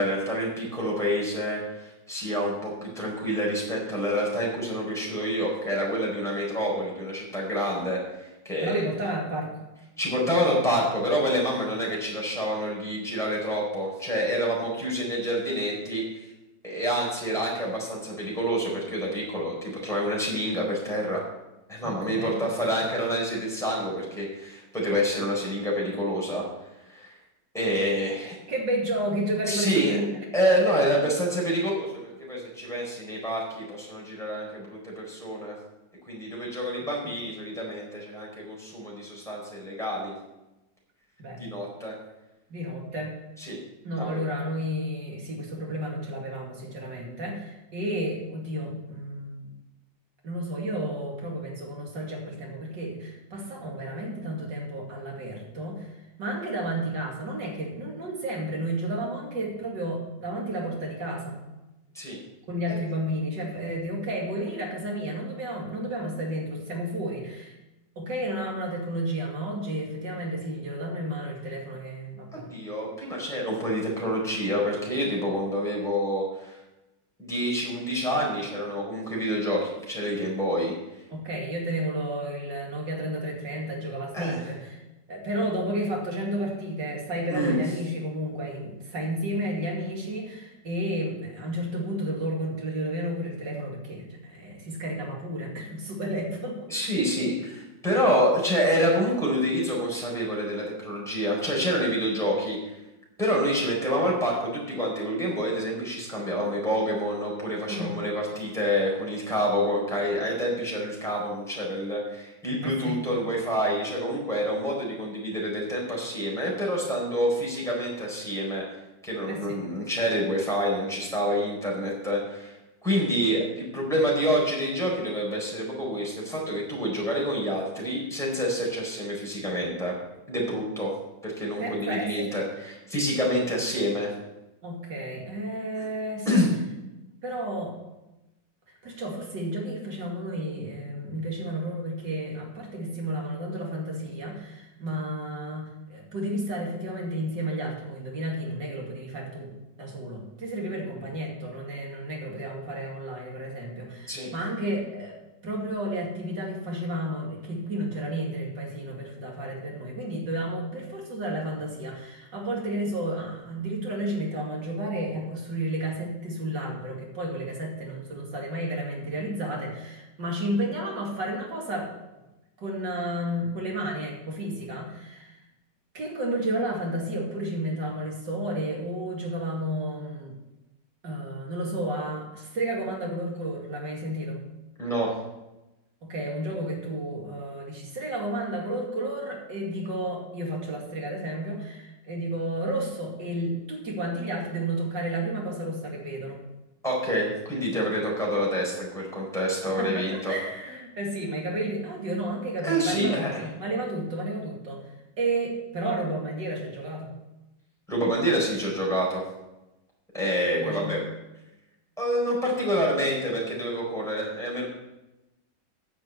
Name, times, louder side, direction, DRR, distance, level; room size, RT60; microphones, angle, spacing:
voice 1, 0.0-8.9 10.0-16.3 16.6-21.2 21.7-26.5 26.9-27.2 27.5-28.4 29.5-30.0 30.3-35.5 36.1-40.1 41.4-41.9 43.4-43.6 44.0-44.2 61.9-62.2 62.7-62.8 72.3-76.6 77.2-80.7 84.1-84.4 87.3-87.6 96.7-102.6 103.2-118.6 119.0-122.5 122.8-130.0 130.3-130.9 131.2-134.1 136.3-136.5 154.1-154.3 184.8-185.1 196.8-200.3 202.6-203.4 207.9-209.2 210.1-211.0 212.0-214.6, equal, ahead, -4 dB, 4.4 m, -27 dB
voice 2, 8.6-9.6 21.8-22.7 28.5-30.1 30.5-30.7 41.2-41.4 42.5-43.1 43.8-49.4 50.2-55.9 56.2-61.4 62.5-67.6 68.0-72.5 81.1-84.8 85.1-97.0 107.7-107.9 112.6-113.0 119.3-119.6 131.6-132.5 134.6-136.5 137.2-137.8 138.8-149.5 149.8-155.2 155.4-171.9 172.6-175.4 175.9-180.3 181.0-184.4 186.0-196.4 199.6-207.1 210.6-211.0, right 1 dB, 80° right, -1 dB, 3.2 m, -32 dB
10.0 x 6.2 x 8.1 m, 0.98 s
omnidirectional pair, 1.9 m